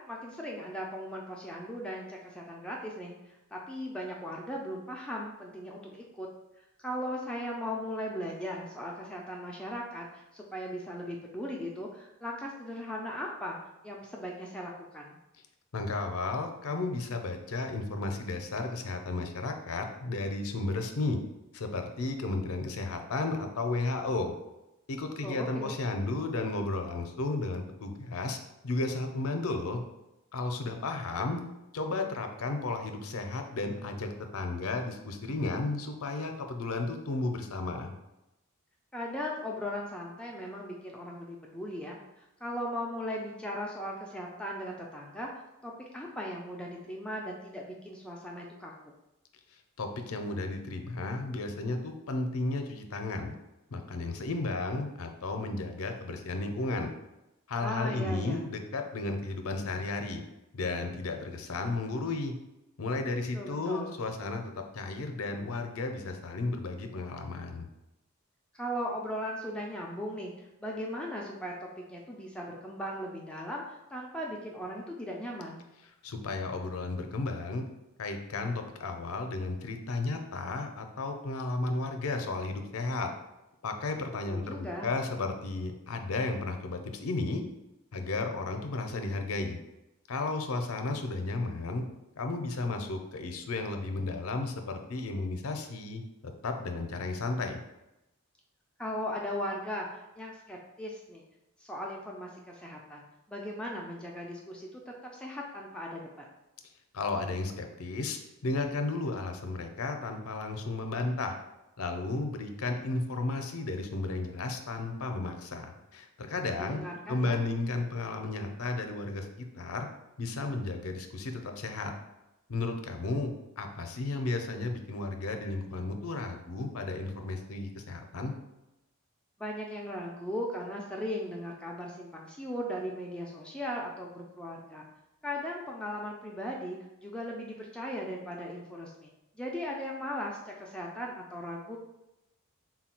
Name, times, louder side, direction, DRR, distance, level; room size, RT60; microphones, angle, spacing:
voice 1, 0.0-6.3 6.8-13.6 13.8-15.2 25.2-25.8 38.9-45.3 45.6-48.9 57.6-58.5 63.3-64.0 68.6-75.6 84.3-84.9 98.8-101.2 101.6-104.8 105.1-106.3 116.6-117.4 129.4-134.9 135.2-141.8, equal, 5° left, -2 dB, 0.3 m, -38 dB
voice 2, 15.7-21.2 21.5-24.3 24.9-28.4 28.6-29.8 30.3-31.4 31.7-37.9 49.8-53.3 53.7-56.9 57.5-60.2 60.5-62.3 62.8-67.7 76.0-77.6 78.0-83.1 83.6-87.4 87.9-89.6 90.1-91.8 92.2-96.0 96.4-97.6 106.9-111.4 111.8-116.8 117.1-119.9 120.2-121.9 122.5-128.3, left 3 dB, 80° left, 5 dB, 0.5 m, -33 dB
3.9 x 2.3 x 4.3 m, 0.94 s
head